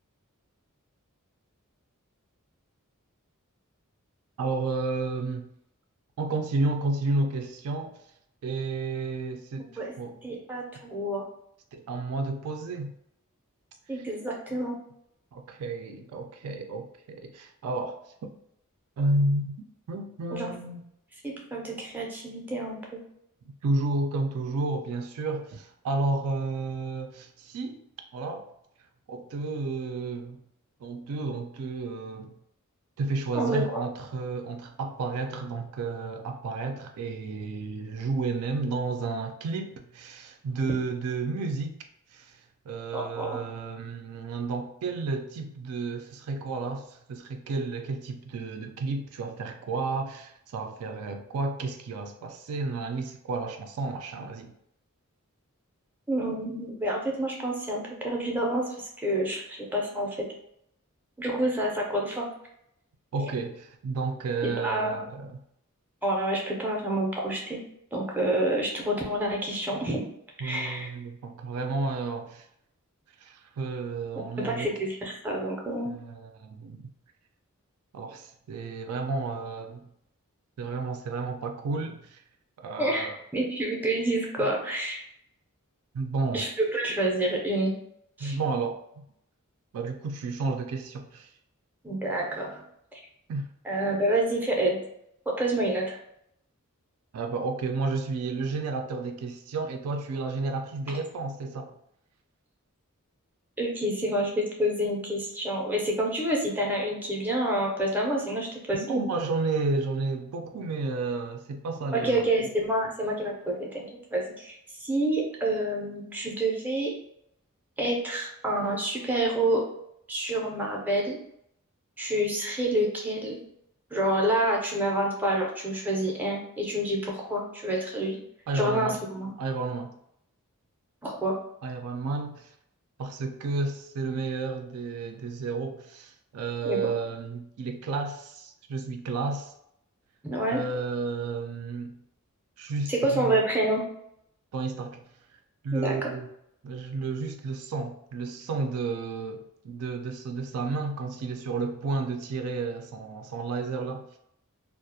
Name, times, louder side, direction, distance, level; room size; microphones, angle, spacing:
voice 1, 4.4-5.5 6.2-7.9 8.4-10.2 11.7-12.9 13.9-14.0 15.3-18.0 18.2-18.3 19.0-19.6 19.9-20.8 23.6-27.8 28.1-28.4 29.1-30.4 30.8-32.3 33.0-41.7 42.1-42.4 42.7-54.5 63.1-65.3 70.4-72.5 73.2-74.7 75.8-76.9 77.9-79.9 80.6-82.2 82.6-83.2 84.4-84.5 85.9-86.5 88.2-89.0 89.7-91.3 93.3-93.5 97.1-101.8 108.7-112.3 128.5-129.0 129.4-129.9 131.6-132.5 133.0-139.5 140.5-142.0 142.6-143.4 144.5-145.0 145.6-146.3 146.6-154.1, right 3 dB, 80° right, 0.3 m, -31 dB
voice 2, 10.2-11.3 13.9-14.7 20.3-20.5 21.2-23.0 33.3-33.8 42.9-43.4 56.1-60.3 61.2-62.3 64.4-65.1 66.0-67.6 67.9-70.1 70.4-70.9 74.4-75.9 82.8-85.0 86.3-87.7 88.2-88.4 91.8-92.6 93.6-94.8 95.3-96.0 103.6-109.0 111.9-116.9 117.8-119.6 120.1-121.2 122.0-123.4 123.9-128.2 128.5-129.3 131.0-131.4 136.6-136.9 140.2-140.6 142.9-143.8 145.7-146.1, right 1 dB, 10° right, 0.4 m, -28 dB
2.3 x 2.0 x 2.7 m
head